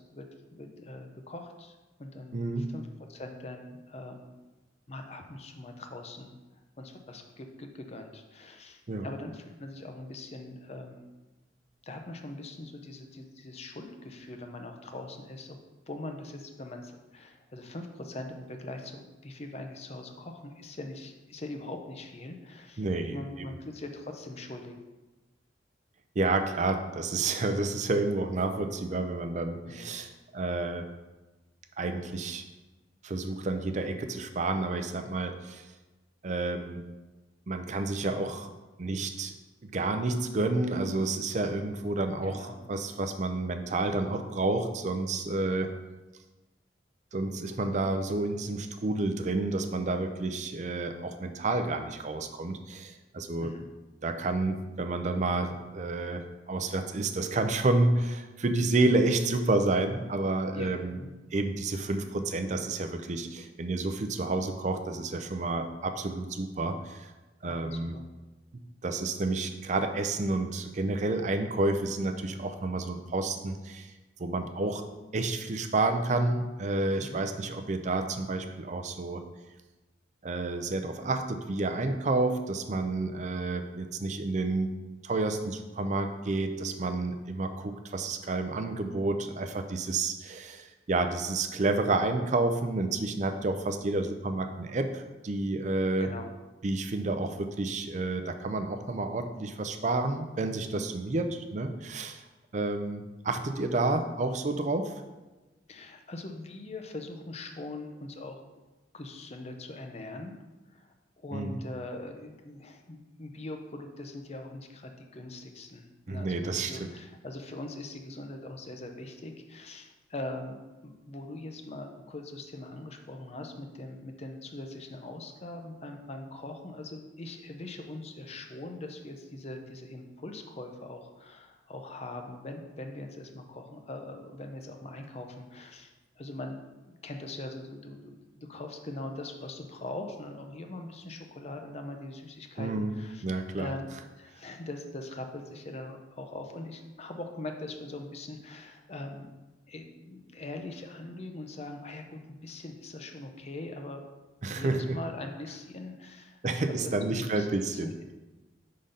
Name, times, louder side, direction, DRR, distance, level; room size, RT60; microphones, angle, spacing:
voice 1, 0.1-4.4 4.9-6.3 6.8-11.1 11.8-15.6 15.9-22.8 23.1-24.7 29.7-29.9 42.2-42.6 53.4-53.7 60.5-61.1 67.4-68.0 76.9-77.2 96.0-96.3 105.7-108.4 108.9-110.4 110.7-143.2 143.6-143.9 144.2-149.3 149.7-154.0 154.5-156.4 156.8-157.5 157.8-157.9, left 2 dB, 35° left, 5 dB, 0.6 m, -42 dB
voice 2, 2.3-2.7 8.9-9.1 22.8-23.2 26.2-30.9 31.8-32.4 33.0-35.7 36.2-36.8 37.5-38.5 38.8-39.3 39.6-45.7 47.1-53.5 54.0-61.0 61.3-67.1 67.4-67.9 68.8-73.9 74.2-74.8 75.1-79.2 80.2-84.7 85.0-96.1 96.6-102.2 102.5-104.9 111.3-111.6 116.1-116.9 142.6-142.9 143.2-143.7 154.4-154.9 156.4-158.1, right 2 dB, 40° right, 7 dB, 0.5 m, -30 dB
5.6 x 3.9 x 5.1 m, 1.1 s
head